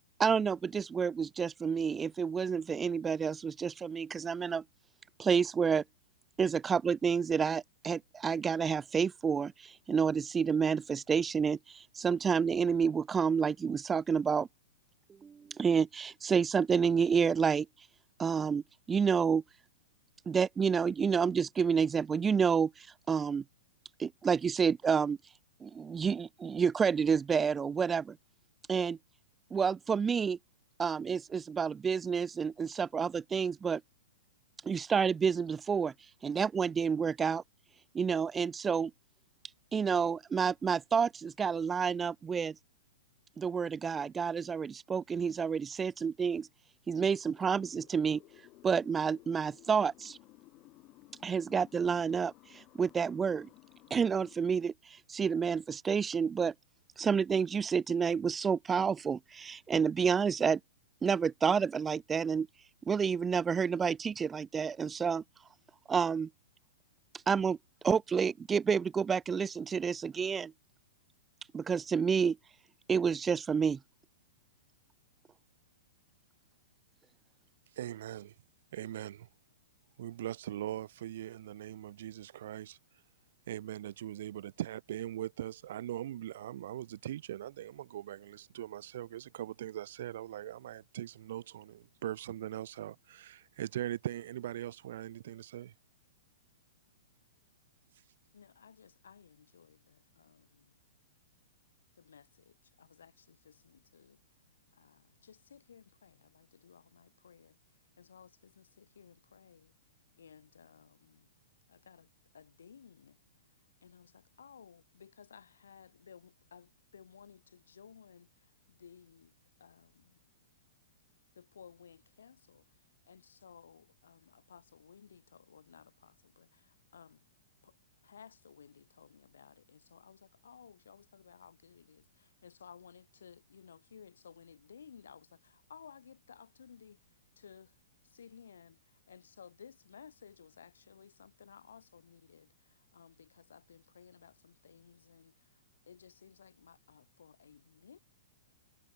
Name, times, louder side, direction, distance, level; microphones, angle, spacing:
voice 1, 0.2-4.6 5.2-5.8 6.4-14.5 15.2-17.7 18.2-18.6 18.9-19.4 20.3-23.4 24.0-25.2 25.6-28.2 28.7-29.0 29.5-30.4 30.8-33.8 34.6-35.9 36.2-37.4 37.9-38.9 39.7-42.6 43.4-46.5 46.9-48.2 48.6-50.2 51.2-53.5 53.9-56.5 57.0-60.6 61.0-62.5 62.9-65.2 65.9-66.3 67.3-67.6 67.8-70.5 71.5-72.4 72.9-73.8, right 6 dB, 15° right, 0.4 m, -29 dB
sound 1, 46.9-54.5, left 19 dB, 35° left, 4.0 m, -59 dB
voice 2, 77.8-78.3 78.7-79.3 80.0-82.8 83.5-95.7, right 12 dB, 60° right, 0.9 m, -41 dB
voice 3, 98.3-100.7 101.9-111.3 111.7-112.1 112.3-113.2 113.5-119.3 119.6-120.2 121.3-127.3 127.6-127.8 128.0-137.8 138.0-148.0, left 7 dB, 75° left, 5.8 m, -57 dB
figure-of-eight pair, 110°, 0 cm